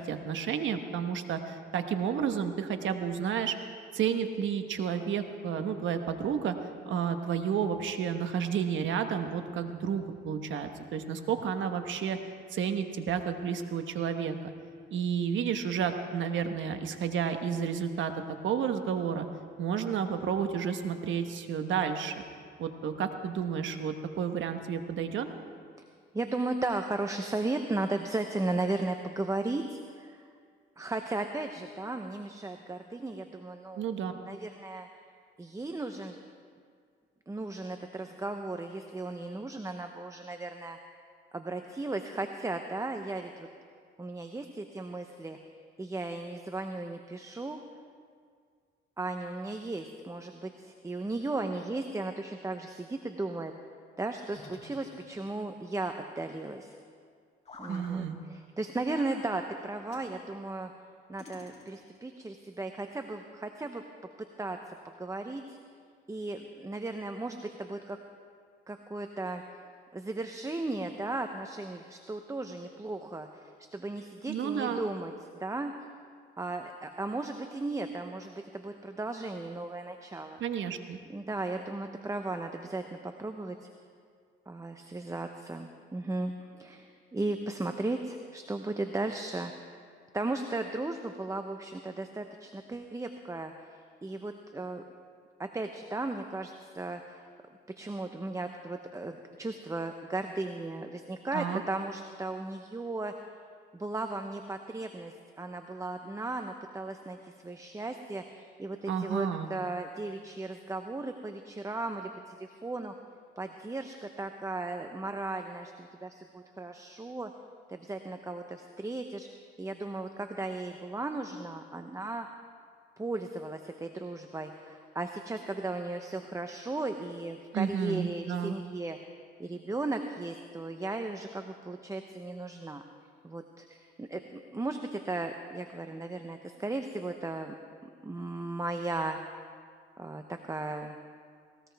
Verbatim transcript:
отношения, потому что таким образом ты хотя бы узнаешь, ценит ли человек, ну, твоя подруга, твое вообще нахождение рядом, вот как друга получается. То есть насколько она вообще ценит тебя как близкого человека. И видишь, уже, наверное, исходя из результата такого разговора, можно попробовать уже смотреть дальше. Вот как ты думаешь, вот такой вариант тебе подойдет? Я думаю, да, хороший совет. Надо обязательно, наверное, поговорить. Хотя, опять же, да, мне мешает гордыня. Я думаю, ну, ну да. наверное, ей нужен, нужен этот разговор. И если он ей нужен, она бы уже, наверное, обратилась. Хотя, да, я ведь вот, у меня есть эти мысли, и я ей не звоню, не пишу, а они у меня есть. Может быть, и у нее они есть, и она точно так же сидит и думает, да, что случилось, почему я отдалилась. Mm-hmm. То есть, наверное, да, ты права, я думаю, надо переступить через себя и хотя бы, хотя бы попытаться поговорить. И, наверное, может быть, это будет как какое-то завершение, да, отношений, что тоже неплохо, чтобы не сидеть ну, и да. не думать, да. А, а может быть и нет, а может быть это будет продолжение, новое начало. Конечно. Да, я думаю, ты права, надо обязательно попробовать а, связаться. Угу. И посмотреть, что будет дальше. Потому что дружба была, в общем-то, достаточно крепкая. И вот, опять же, да, мне кажется, почему у меня это вот чувство гордыни возникает, ага. потому что у нее была во мне потребность. Она была одна, она пыталась найти свое счастье. И вот эти ага. вот девичьи разговоры по вечерам или по телефону, поддержка такая моральная, что у тебя все будет хорошо, ты обязательно кого-то встретишь. И я думаю, вот когда я ей была нужна, она пользовалась этой дружбой. А сейчас, когда у нее все хорошо, и в карьере, mm-hmm, и в семье, и ребенок есть, то я ей уже, как бы, получается, не нужна. Вот. Может быть, это, я говорю, наверное, это, скорее всего, это моя э, такая...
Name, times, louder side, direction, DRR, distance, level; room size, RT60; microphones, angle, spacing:
voice 1, 0.0-3.5 3.9-6.5 6.8-12.2 12.5-14.5 14.9-18.1 18.4-19.3 19.6-22.1 22.6-25.3 33.8-34.1 57.7-58.2 74.3-74.8 80.4-81.0 101.3-101.6 108.9-109.5 127.5-128.5, right 7 dB, 75° right, 7 dB, 1.2 m, -31 dB
voice 2, 26.1-30.2 30.8-33.9 34.2-34.9 35.4-36.2 37.3-40.8 41.3-43.5 44.0-45.4 45.8-47.6 49.0-53.5 54.0-56.8 57.6-60.7 61.1-63.8 64.4-65.6 66.1-68.0 68.7-69.4 69.9-75.7 76.4-80.4 81.1-83.7 84.5-89.8 90.1-94.8 95.4-97.3 97.8-103.1 103.7-112.9 113.4-117.3 117.7-122.3 123.0-129.0 129.4-132.8 133.2-137.5 137.8-139.2 140.0-141.0, right 2 dB, 15° right, 6 dB, 0.8 m, -36 dB
sound 1, 54.3-55.5 57.4-57.9 58.9-59.2 59.9-60.1 61.2-62.0, left 3 dB, 35° left, 2.7 m, -50 dB
19.0 x 18.5 x 3.5 m, 2.1 s
cardioid pair, 90°, 20 cm